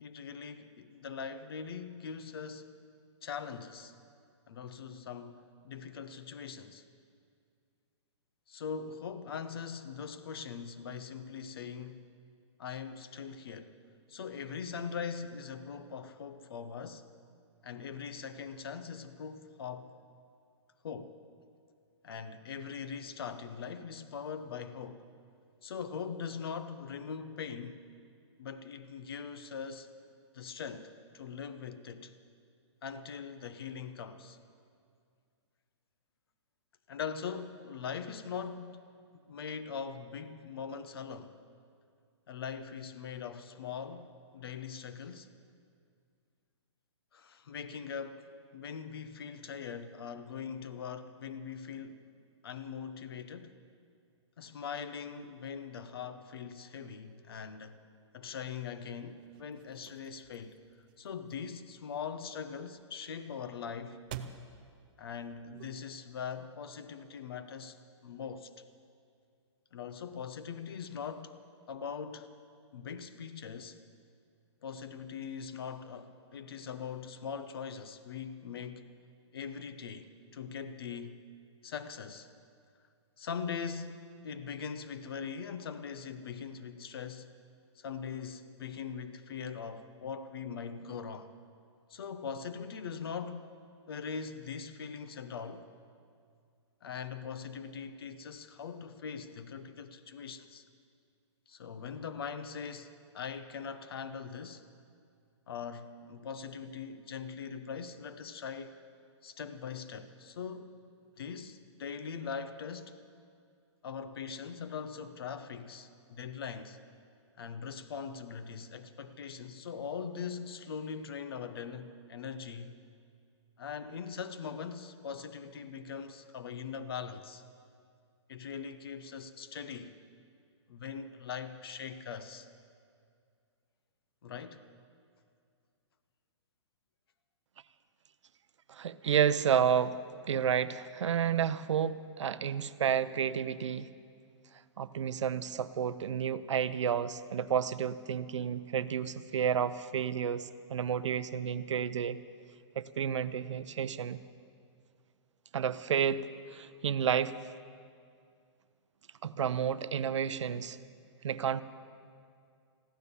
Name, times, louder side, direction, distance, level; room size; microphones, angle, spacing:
voice 1, 0.0-2.7 3.2-3.9 4.5-6.8 8.5-12.0 12.6-13.7 14.1-17.0 17.6-19.9 20.8-21.1 22.0-25.1 25.6-27.8 28.4-29.9 30.3-32.1 32.8-34.4 36.9-38.9 39.3-41.4 42.3-45.3 47.1-52.0 52.4-53.5 54.4-57.8 58.1-60.6 61.0-64.0 65.0-67.8 68.0-68.5 69.7-71.4 71.7-72.3 72.7-73.8 74.6-78.9 79.3-81.2 81.6-82.3 83.2-87.3 87.7-91.3 91.9-93.5 93.9-95.7 96.8-100.6 101.5-104.6 105.5-108.8 109.2-110.7 111.2-113.0 113.8-116.8 117.4-122.8 123.6-127.4 128.3-130.0 130.7-132.5 134.2-134.6, left 6 dB, 55° left, 0.9 m, -41 dB
sound 1, 59.1-66.1, right 8 dB, 20° right, 0.4 m, -51 dB
voice 2, 138.7-140.0 140.3-143.9 144.8-152.2 152.8-154.2 155.5-157.4 159.2-160.8 161.2-161.6, right 8 dB, 75° right, 0.6 m, -31 dB
15.0 x 11.5 x 6.8 m
hypercardioid pair, 175°, 15 cm